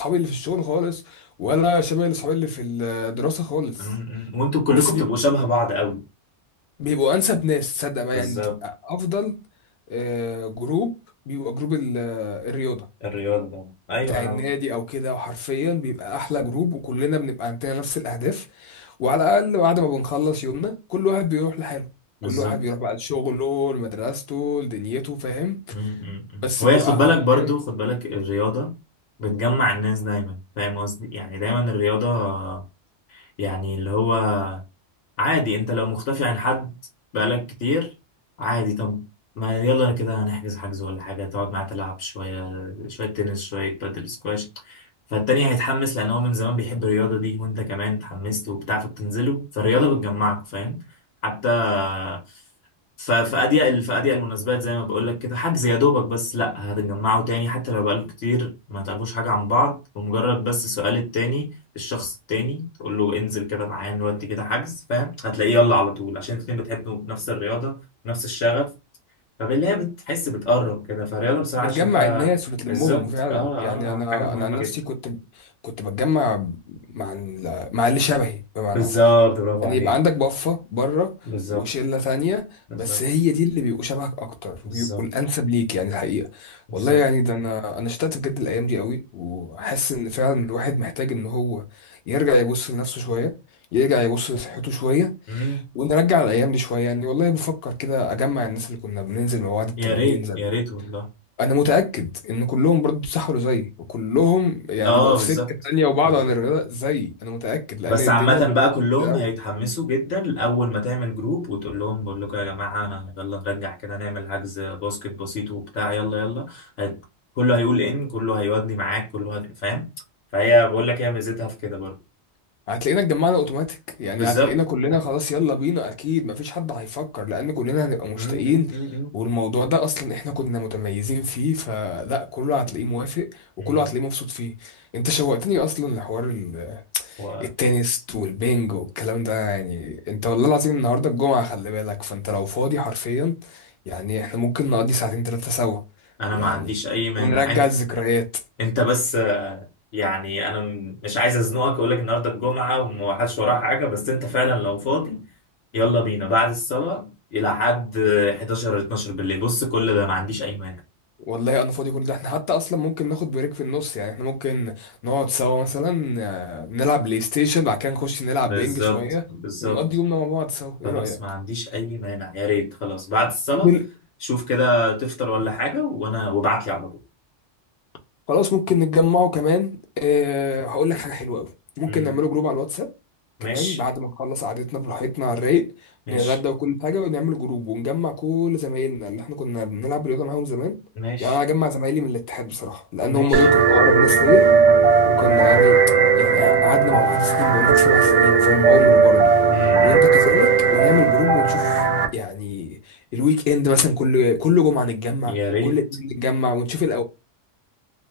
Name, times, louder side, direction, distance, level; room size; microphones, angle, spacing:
voice 1, 0.0-3.9 4.8-5.1 6.8-9.4 9.9-10.9 11.3-12.9 14.1-21.9 22.2-25.6 26.4-27.0 27.3-27.5 71.6-79.0 79.6-81.1 81.5-93.3 93.7-100.4 101.4-105.4 105.6-108.4 109.0-109.2 122.7-128.8 129.1-145.8 146.3-146.7 147.2-148.3 161.3-169.2 169.6-171.2 173.6-173.8 178.3-181.5 181.8-182.9 183.4-185.7 186.1-190.8 191.2-194.5 195.1-195.8 196.2-199.3 199.8-201.8 202.1-205.4 205.6-207.0, left 5 dB, 65° left, 0.8 m, -23 dB
voice 2, 3.8-6.0 8.1-8.6 13.0-14.5 22.2-22.6 25.7-28.7 29.2-32.6 33.1-34.6 35.2-36.7 37.1-37.9 38.4-39.0 39.4-50.8 51.2-52.2 53.0-61.5 61.8-67.8 68.0-68.7 69.4-72.3 72.7-73.0 73.3-74.8 78.7-79.9 81.3-81.6 82.7-83.0 84.7-85.0 86.7-87.0 95.3-95.6 99.8-101.1 104.8-105.5 107.8-117.0 117.4-119.9 120.3-122.0 124.2-124.6 128.2-129.1 133.6-133.8 137.2-137.5 146.2-147.6 148.6-149.7 149.9-155.2 155.7-160.8 168.5-169.0 169.3-169.8 170.8-173.7 174.2-176.9 181.9-182.2 183.4-183.8 186.1-186.4 191.0-191.4 193.1-193.5 199.5-200.0 205.3-205.8, left 2 dB, 90° left, 1.0 m, -23 dB
sound 1, 193.3-202.1, right 6 dB, 85° right, 0.9 m, -16 dB
2.7 x 2.1 x 3.0 m
omnidirectional pair, 1.2 m